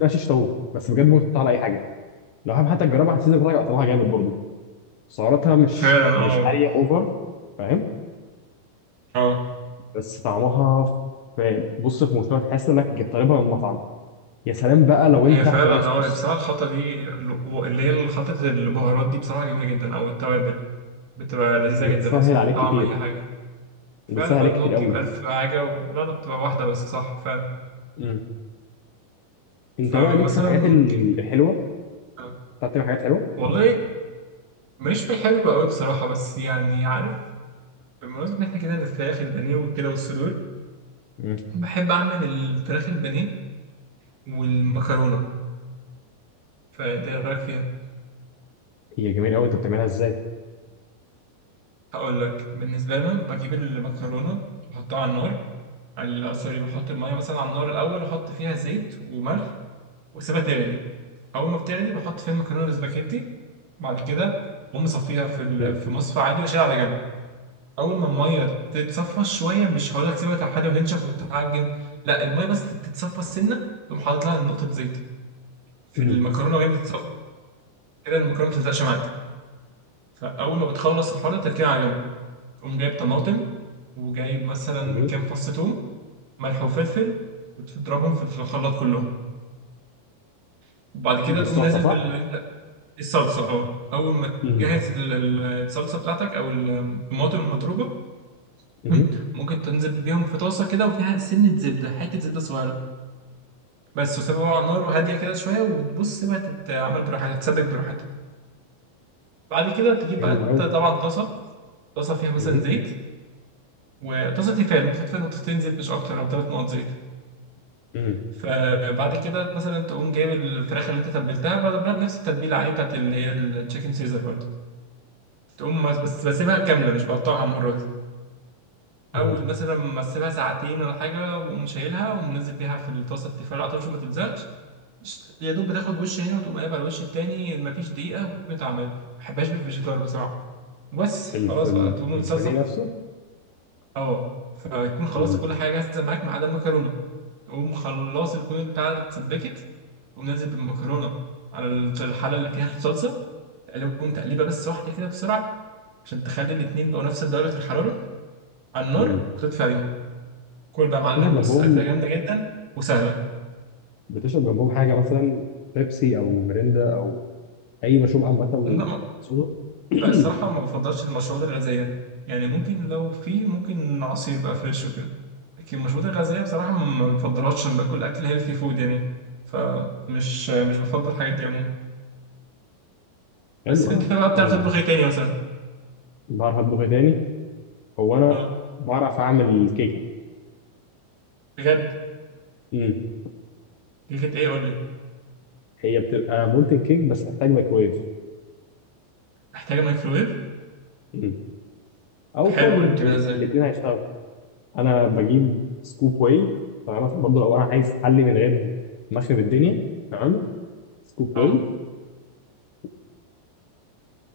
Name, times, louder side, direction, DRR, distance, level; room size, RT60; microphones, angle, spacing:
voice 1, 0.0-0.5 0.8-1.8 2.5-4.3 5.2-5.8 6.2-7.1 7.6-7.8 9.9-10.9 11.4-13.8 14.5-15.8 21.8-22.9 24.1-25.0 28.0-28.2 29.8-31.6 32.6-33.2 41.2-41.4 49.0-50.1 65.6-65.7 76.0-76.2 84.9-85.1 91.3-91.9 94.4-94.7 98.8-99.1 110.2-110.6 112.4-112.7 117.9-118.2 129.1-129.4 141.3-142.9 145.2-145.4 159.0-159.2 161.2-161.9 164.1-165.4 165.7-167.2 167.8-168.9 169.3-169.5 169.9-170.3 183.7-184.0 184.4-184.6 186.3-187.2 188.0-188.4 188.8-189.9 192.7-193.0 195.8-197.9 201.1-201.3 202.3-204.0 204.7-205.6 206.0-206.5 206.9-208.7 209.1-209.8 210.1-210.4 211.2-211.6, left 8 dB, 75° left, 5 dB, 2.9 m, -20 dB
voice 2, 5.8-6.5 9.1-9.4 15.3-20.6 21.2-23.2 24.2-27.5 29.9-30.8 32.2-32.4 33.4-33.8 34.8-37.1 38.0-40.4 41.5-43.3 44.3-45.2 46.8-47.7 51.9-54.4 54.7-55.4 56.0-59.5 60.1-60.8 61.3-63.3 63.8-64.4 64.7-67.0 67.8-71.7 72.0-73.6 73.9-75.0 75.9-77.0 78.0-79.0 80.2-82.0 82.6-83.5 84.0-85.8 86.4-87.2 87.6-89.1 90.9-92.4 93.0-97.9 98.9-99.1 99.3-102.8 104.0-108.0 109.5-111.3 112.0-112.8 114.0-116.9 118.4-124.4 125.6-127.8 129.1-134.4 135.0-138.9 139.2-140.3 140.9-142.5 144.0-144.3 144.7-147.0 147.5-149.6 150.2-151.2 151.5-153.2 153.7-155.4 156.1-158.0 158.7-159.1 159.4-159.9 160.7-162.4 162.8-163.2 168.7-169.0 170.0-171.9 172.3-175.1 175.7-179.1 179.5-181.7 183.7-185.3 188.3-188.5 191.6-191.9 194.1-194.8 199.5-200.3 202.5-203.4 211.4-211.5, right 3 dB, 65° right, 3 dB, 3.1 m, -24 dB
22.0 x 16.0 x 3.8 m, 1.4 s
omnidirectional pair, 4.3 m